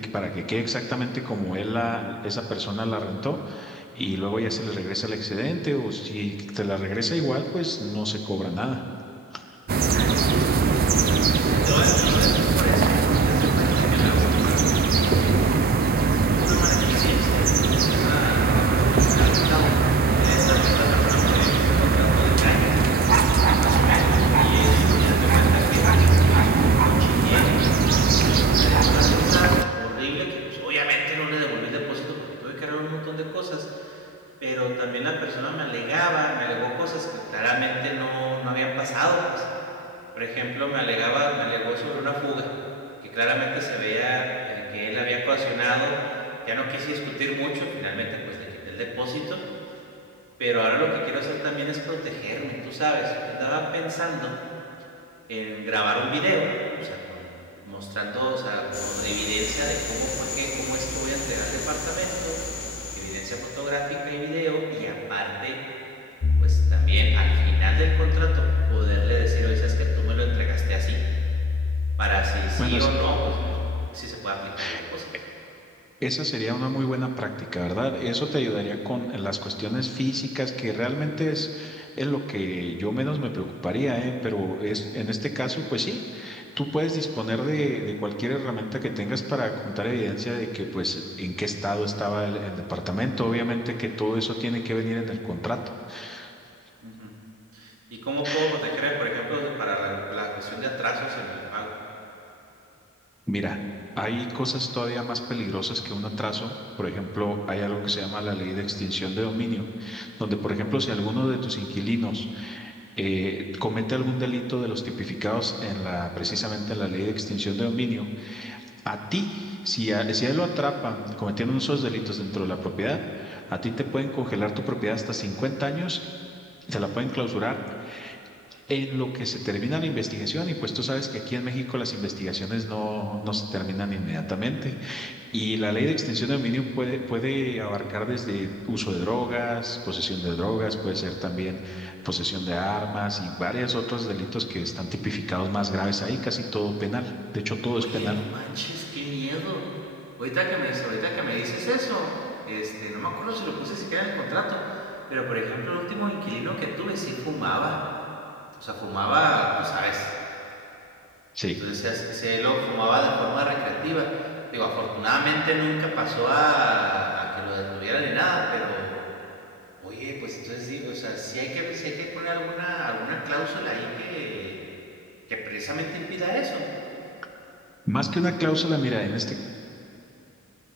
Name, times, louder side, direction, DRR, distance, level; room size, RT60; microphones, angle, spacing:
voice 1, 0.0-8.8 9.3-9.4 72.6-72.9 74.6-74.8 76.0-96.3 98.2-98.6 103.3-103.6 104.0-126.0 126.7-128.2 128.7-148.2 149.2-149.4 161.3-161.6 177.8-179.4, equal, ahead, 2 dB, 1.0 m, -28 dB
sound 1, 9.7-29.6, right 4 dB, 45° right, 0.4 m, -19 dB
voice 2, 10.0-15.6 16.3-17.5 17.8-19.7 20.2-22.7 23.6-27.6 28.4-34.1 34.4-39.5 40.1-42.5 43.0-46.0 46.5-49.4 50.4-54.3 55.3-56.5 56.8-57.3 57.6-62.4 62.9-65.6 66.4-71.0 72.0-73.6 73.9-75.1 79.2-79.3 96.8-97.1 97.5-97.7 98.0-101.7 147.8-149.6 150.2-152.1 152.5-157.8 158.6-160.1 161.6-164.2 164.5-169.0 169.8-174.6 175.3-176.7, right 1 dB, 80° right, -1 dB, 2.5 m, -27 dB
sound 2, 58.7-64.0, left 4 dB, 65° left, 2.9 m, -33 dB
Piano, 66.2-73.9, left 4 dB, 85° left, 0.6 m, -22 dB
25.5 x 12.0 x 4.1 m, 2.9 s
head